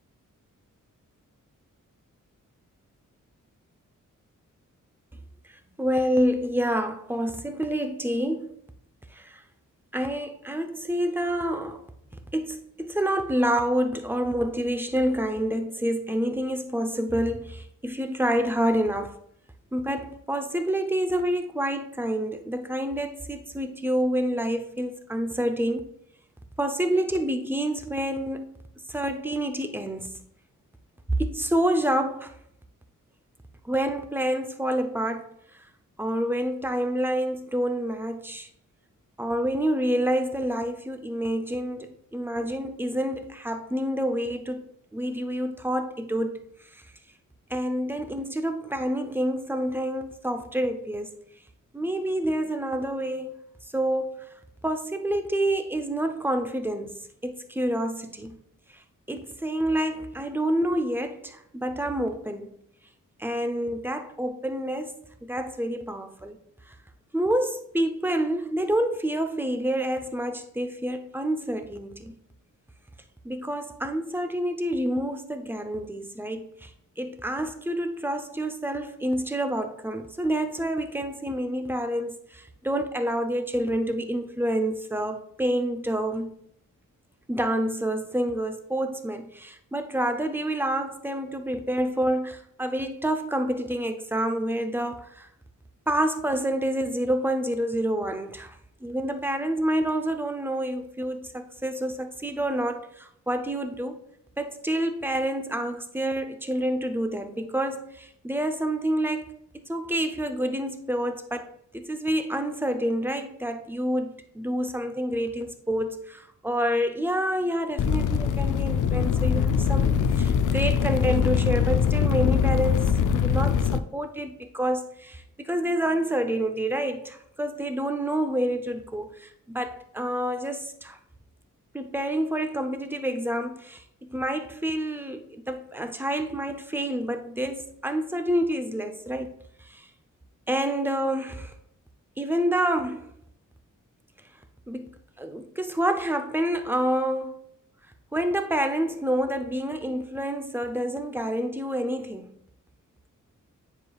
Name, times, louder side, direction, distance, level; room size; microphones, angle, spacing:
voice 1, 5.4-8.5 9.1-9.4 9.9-11.8 12.3-19.2 19.7-25.8 26.6-28.5 28.9-30.2 31.2-32.3 33.6-35.7 36.0-38.5 39.2-44.6 44.9-46.4 46.7-46.8 47.5-51.2 51.7-53.3 53.7-54.2 54.6-58.4 59.1-62.6 63.2-64.9 65.2-66.4 66.7-66.8 67.1-72.2 73.2-76.7 77.0-86.3 87.3-95.3 95.9-104.0 104.4-131.0 131.7-133.8 134.1-139.3 139.6-139.9 140.5-141.5 142.2-143.1 144.7-144.9 145.2-147.4 148.1-152.3, right 1 dB, 5° right, 0.6 m, -28 dB
sound 1, 117.8-123.8, left 7 dB, 75° left, 0.5 m, -22 dB
9.8 x 4.7 x 2.3 m
wide cardioid pair, 125°, 31 cm